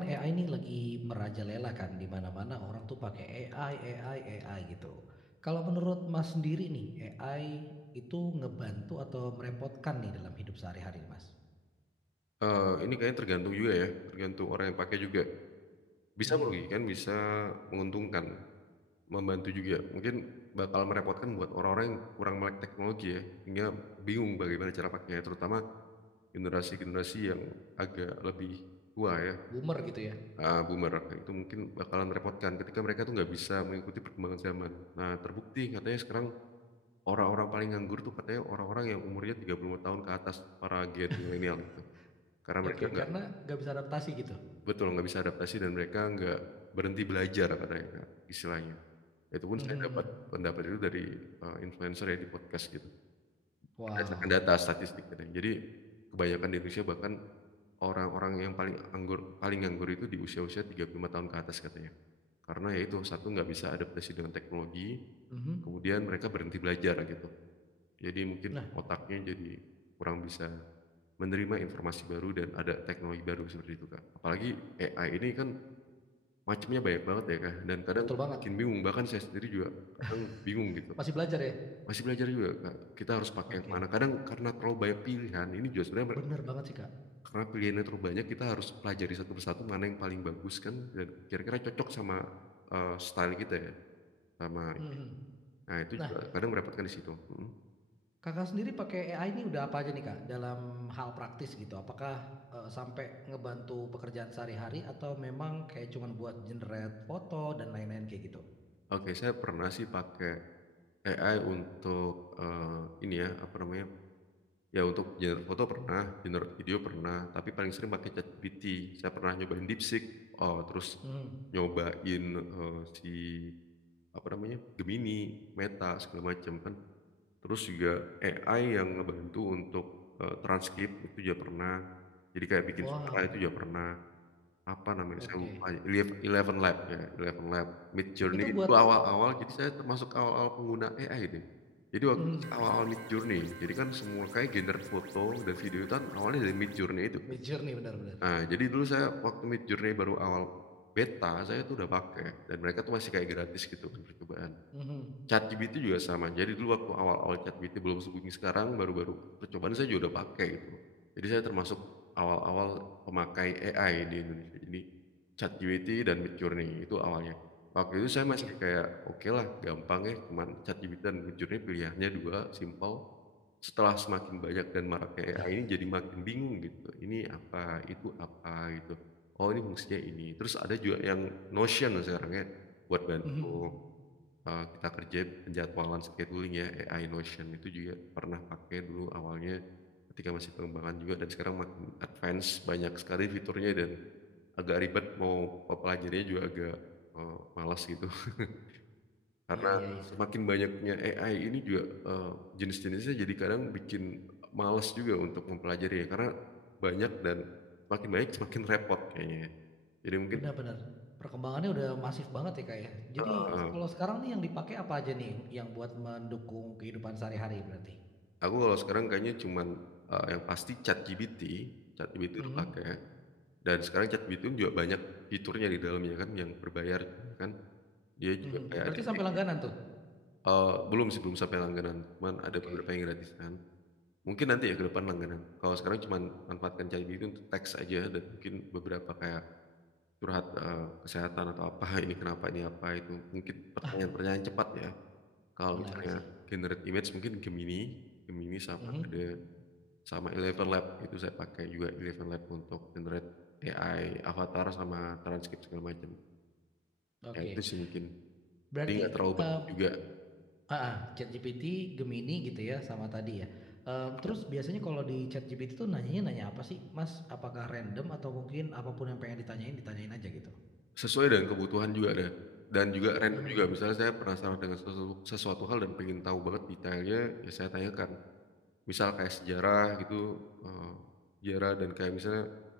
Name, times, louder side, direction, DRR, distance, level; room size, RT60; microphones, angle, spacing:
voice 1, 0.0-5.2 5.4-7.7 7.9-11.3 16.2-16.5 29.5-30.2 41.1-41.3 42.6-44.4 49.6-50.1 53.8-54.3 65.3-65.6 68.5-68.7 78.1-78.4 80.0-80.4 81.0-81.5 83.7-83.8 86.2-86.9 94.8-95.1 96.0-96.1 98.2-108.4 121.0-121.3 132.8-133.2 135.2-135.6 138.4-138.7 142.2-142.5 147.3-148.2 154.7-155.1 168.4-168.5 175.3-175.5 183.2-183.5 199.5-200.0 210.3-210.8 211.2-218.0 222.4-222.7 228.4-229.7 232.5-232.8 243.8-244.0 245.7-246.3 248.8-249.1 257.2-257.9 258.7-259.1 259.4-259.7 260.7-270.5 273.3-273.6, equal, ahead, 3 dB, 1.0 m, -39 dB
voice 2, 12.4-15.3 16.2-18.4 19.1-20.3 20.5-22.5 22.8-25.6 26.3-28.6 29.0-29.4 30.4-33.8 34.2-36.3 37.1-38.0 38.3-41.7 42.5-43.0 44.7-46.4 46.7-48.0 48.3-48.8 49.3-49.9 50.3-52.3 52.5-52.7 54.0-54.9 55.2-55.6 56.1-57.2 57.8-61.9 62.5-65.0 65.7-67.1 68.0-68.8 69.1-69.6 70.0-70.6 71.2-75.5 76.5-78.1 78.5-79.7 80.1-80.8 81.9-86.2 87.3-92.3 92.7-93.7 94.4-94.8 95.7-97.5 108.9-110.4 111.0-113.9 114.7-117.3 117.6-118.0 118.4-120.0 120.4-121.0 121.5-123.5 124.2-126.8 127.4-129.8 130.2-131.9 132.3-132.9 133.1-134.0 134.7-137.7 137.9-141.4 141.9-142.2 142.5-147.1 148.2-150.5 151.0-154.0 154.3-154.5 155.3-159.2 159.5-160.8 161.2-161.8 162.2-162.8 163.1-164.8 165.4-167.3 167.7-173.0 173.6-176.7 177.0-179.0 179.4-182.5 182.9-183.7 184.5-188.0 188.2-188.4 188.7-189.6 190.2-191.9 192.2-194.0 194.6-196.8 197.1-198.5 199.5-199.8 200.1-204.2 204.5-206.3 206.8-207.4 207.9-209.5 210.0-210.4 213.2-213.7 218.4-219.8 220.1-221.7 222.0-223.0 223.6-225.0 225.3-227.5 228.2-228.9 230.4-233.6 234.2-239.4 240.2-243.6 243.9-244.9 245.6-246.2 246.5-247.9 248.3-248.8 249.0-249.4 250.1-251.3 251.6-252.6 252.9-253.2 253.6-255.4 255.7-256.2 257.3-258.1 258.9-260.0 271.0-272.3 272.7-278.2 278.9-281.0 281.4-282.5, left 4 dB, 70° left, 13 dB, 0.5 m, -34 dB
sound 1, 142.4-146.8, right 4 dB, 90° right, 0.8 m, -48 dB
13.5 x 9.4 x 8.5 m, 1.5 s
head